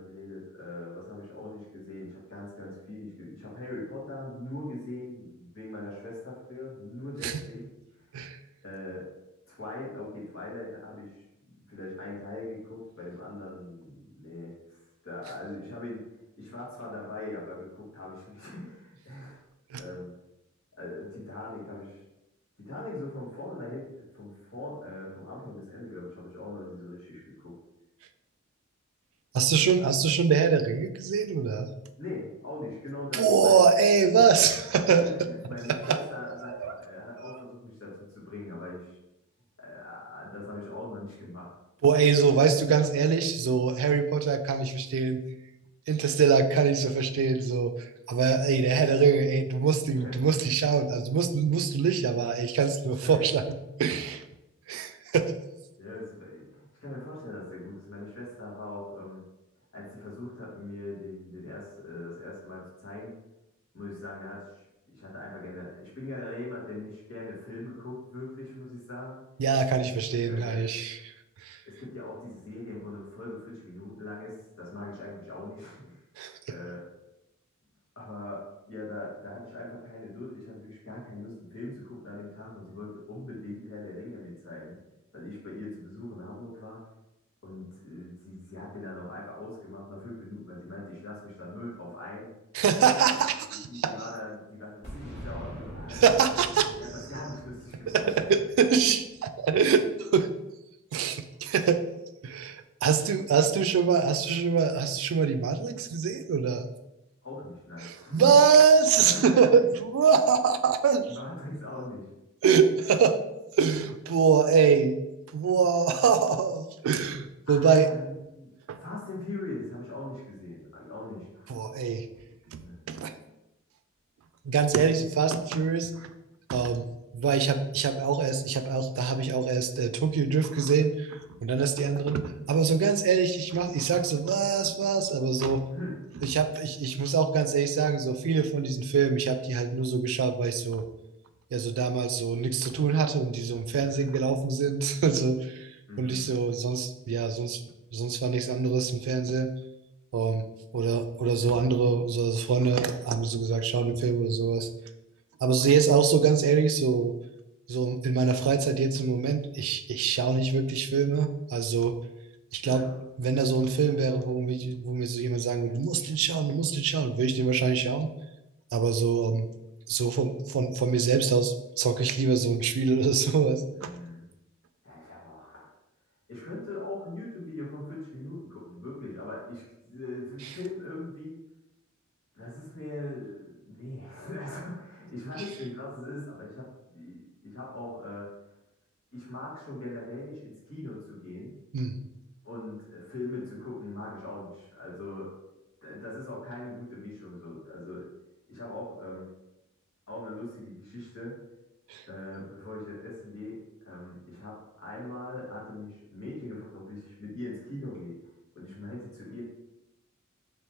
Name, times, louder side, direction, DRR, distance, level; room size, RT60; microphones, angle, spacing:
voice 1, 0.0-7.7 8.6-9.1 9.5-14.8 15.0-16.0 16.4-19.4 19.8-20.1 20.8-22.0 22.6-27.5 32.0-33.6 35.0-39.0 39.6-41.5 47.4-47.5 49.9-50.2 53.0-53.3 55.8-59.2 59.7-63.1 63.7-69.2 70.2-70.7 71.6-76.0 76.5-76.9 77.9-84.8 85.1-86.8 87.4-92.3 92.9-96.2 96.7-98.1 107.2-108.3 109.0-109.7 111.1-112.1 117.5-118.5 118.8-121.6 122.5-122.8 135.7-136.0 143.7-144.2 145.9-146.3 162.6-163.0 173.7-174.2 174.8-175.7 176.3-181.4 182.3-188.3 189.1-191.6 192.4-195.3 195.8-198.0 198.5-199.3 200.1-201.4 202.0-203.6 203.8-208.1 208.5-209.4, left 2 dB, 70° left, -5 dB, 1.5 m, -41 dB
voice 2, 29.3-31.7 33.1-35.1 35.7-36.0 36.5-36.7 37.2-37.4 41.8-45.2 45.9-54.2 54.7-55.4 69.4-71.0 71.4-71.6 76.2-76.3 92.5-93.3 93.7-94.0 95.9-96.7 97.9-100.3 100.9-101.8 102.2-106.7 107.8-111.2 112.4-113.2 113.6-115.0 115.3-117.9 118.7-118.8 121.5-122.1 122.5-123.1 124.4-126.1 126.5-135.6 136.2-140.8 141.5-145.7 146.0-147.6 147.9-149.5 150.1-150.5 150.7-154.7 155.4-157.1 157.7-162.0 162.5-162.9 163.2-168.1 168.7-169.5 169.9-173.9 191.7-192.1 201.9-202.0, right 6 dB, 80° right, 10 dB, 0.3 m, -24 dB
Boom, 94.8-99.5, equal, 30° left, 1.3 m, -43 dB
3.4 x 3.0 x 3.0 m, 0.91 s
head